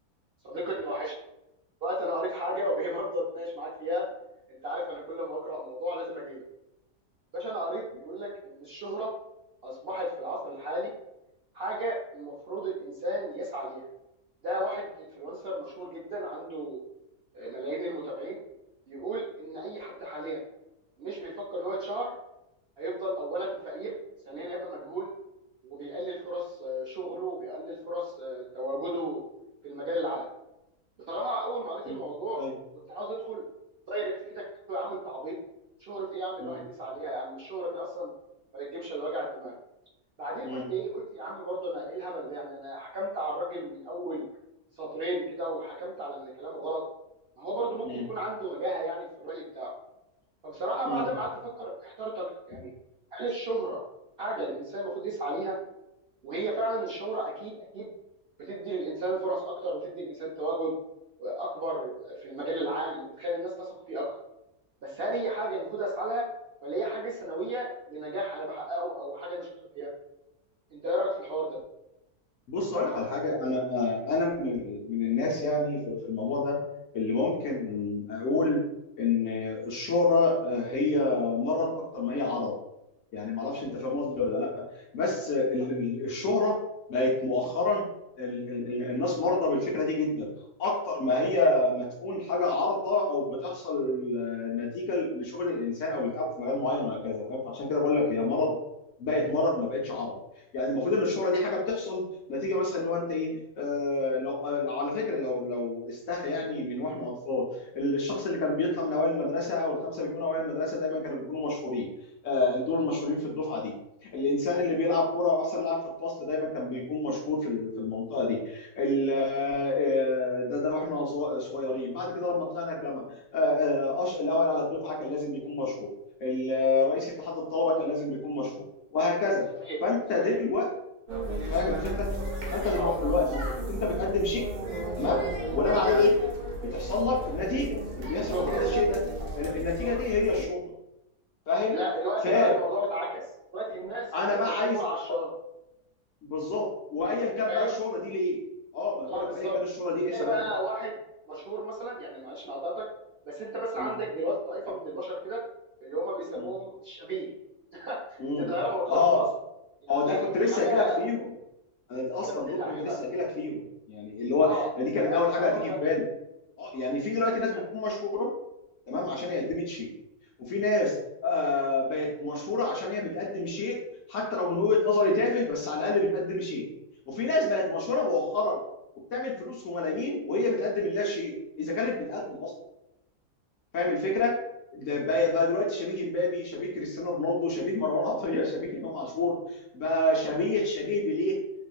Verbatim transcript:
صديقة معاشر، وقت انا قريت حاجه وهي برضه اتناقش معاك فيها، انت عارف انا كل ما اقرا موضوع لازم اجيبه. باشا انا قريت بيقول لك ان الشهره اصبحت في العصر الحالي حاجه المفروض الانسان يسعى ليها. ده واحد انفلونسر مشهور جدا عنده ملايين المتابعين يقول ان اي حد حاليا مش بيفكر ان هو يتشهر هيفضل اولا فقير، ثانيا هيبقى مجهول وبيقلل فرص شغله وبيقلل فرص تواجده في المجال العام. بصراحه اول ما قريت الموضوع كنت عاوز ادخل دايركت في ايدك تقول يا عم انت عبيط، شهره ايه يا عم الواحد يسعى ليها؟ يعني الشهره دي اصلا ما بتجيبش الا وجع الدماغ. بعدين قلت ايه؟ قلت يا عم برضه انا ايه الهبل ده؟ يعني انا حكمت على الراجل من اول سطرين كده وحكمت على ان كلامه غلط، ما هو برضه ممكن يكون عنده وجاهه يعني في الراي بتاعه. فبصراحه بعد ما قعدت افكر احترت يعني هل الشهره حاجه الانسان المفروض يسعى ليها؟ وهي فعلا الشهره اكيد اكيد بتدي للانسان فرص اكتر، بتدي للانسان تواجد اكبر في المجال العام، بتخلي الناس تثق فيه اكتر. بس هل هي حاجه المفروض اسعى لها ولا هي حاجه ثانويه لنجاح انا بحققه او حاجه مش مكتوب فيها؟ انت ايه رايك في الحوار ده؟ بص اقول لك على حاجه، انا انا من من الناس يعني في الموضوع ده اللي ممكن اقول ان الشهره هي مرض اكتر ما هي عضله. يعني ما اعرفش انت فاهم قصدي ولا لا، بس الشهره بقت مؤخرا الناس مرضى بالفكره دي جدا، اكتر ما هي ما تكون حاجه عارضه او بتحصل نتيجه لشغل الانسان او التعب في مجال معين وهكذا. عشان كده بقول لك هي مرض، بقت مرض ما بقتش عرض. يعني المفروض ان الشهره دي حاجه بتحصل نتيجه مثلا ان هو انت ايه آه لو على فكره لو لو استهى يعني من واحنا اطفال، الشخص اللي كان بيطلع من اوائل المدرسه او الخمسه بيكونوا اوائل المدرسه دول كانوا بيكونوا مشهورين، آه دول المشهورين في الدفعه دي. الانسان اللي بيلعب كوره واحسن لاعب في الفصل دايما كان بيكون مشهور في المنطقه دي. ده ده واحنا صغيرين. بعد كده لما طلعنا الجامعه اشهر الاول على الدفعه كان لازم يكون مشهور، رئيس اتحاد الطلبه كان لازم يكون مشهور وهكذا. فانت دلوقتي فاهم الفكره؟ انت دلوقتي انت بتقدم شيء تمام وبناء عليه ايه؟ بتحصل لك نتيجه، بيحصل لك الشيء ده، النتيجه دي هي الشغل. فاهم؟ لا دلوقتي الموضوع اتعكس، دلوقتي الناس انا بقى عايز الشغل بالظبط. وايا كان بقى الشهره دي ليه؟ اه بالظبط كان الشهره دي ايه سببها؟ انا واحد مشهور مثلا، يعني معلش مع حضرتك، بس انت بس عندك دلوقتي طائفه من البشر كده اللي هم بيسموهم الشبيه. اه اه ده كنت لسه هجيلك فيهم، انا اصلا كنت لسه هجيلك فيهم، يعني اللي هو دي كانت اول حاجه هتيجي في بالي. يعني في دلوقتي ناس بتكون مشهوره تمام عشان هي قدمت شيء، وفي ناس آه بقت مشهوره عشان هي بتقدم شيء حتى لو من وجهه نظري تافه بس على الاقل بتقدم شيء، وفي ناس بقت مشهوره مؤخرا وبتعمل فلوس وملايين وهي بتقدم لا شيء اذا كانت بتقدم اصلا. فاهم الفكره؟ بقى بقى دلوقتي شبيه امبابي، شبيه كريستيانو رونالدو، شبيه مروان عطيه، شبيه امام عاشور، بقى شبيه شبيه بليه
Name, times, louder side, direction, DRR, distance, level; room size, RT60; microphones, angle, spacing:
voice 1, 0.5-1.1 1.8-4.1 4.5-6.4 7.3-9.1 9.6-10.9 11.5-13.9 14.4-16.8 17.3-18.4 18.9-20.4 21.0-22.1 22.8-23.9 24.3-25.1 25.6-29.2 29.6-30.3 31.1-32.4 32.9-33.4 33.9-35.4 35.8-38.1 38.5-39.5 40.2-44.3 44.8-46.8 47.4-49.7 50.4-51.3 51.6-52.7 53.1-53.8 54.2-55.5 56.2-57.9 58.4-60.7 61.2-64.1 64.8-66.3 66.6-69.9 70.7-71.6 112.9-113.0 129.7-129.8 130.1-130.4 132.7-132.9 138.2-138.6 139.8-139.9 141.7-143.2 143.5-145.3 147.5-147.7 149.1-149.6 150.1-151.0 151.3-152.8 153.3-155.4 155.8-157.3 157.7-159.2 159.8-161.0 162.2-162.9 164.4-164.7 165.0-165.8 167.5-167.6 190.2-190.4, right 1 dB, 65° right, -6 dB, 0.6 m, -33 dB
voice 2, 72.5-76.6 76.9-78.7 79.0-82.6 83.1-84.6 84.9-86.6 86.9-87.9 88.2-90.3 90.6-98.5 99.0-100.2 100.5-111.9 112.2-113.7 114.1-123.0 123.3-125.9 126.2-128.6 128.9-129.5 129.8-130.7 131.5-132.2 132.5-134.5 135.0-135.3 135.5-136.2 136.6-139.0 139.3-140.6 141.5-141.8 142.2-142.6 144.1-144.8 146.2-148.4 148.7-150.4 153.8-153.9 156.4-156.5 158.2-158.5 158.9-159.2 159.9-161.2 161.9-166.1 166.6-168.3 168.9-169.9 170.4-171.0 171.2-173.8 174.1-176.7 177.1-178.6 179.1-182.5 183.7-184.4 184.7-191.4, left 2 dB, 65° left, -2 dB, 0.9 m, -28 dB
sound 1, 131.1-140.4, right 2 dB, 80° right, 1.2 m, -33 dB
2.7 x 2.3 x 2.3 m, 0.86 s
omnidirectional pair, 1.6 m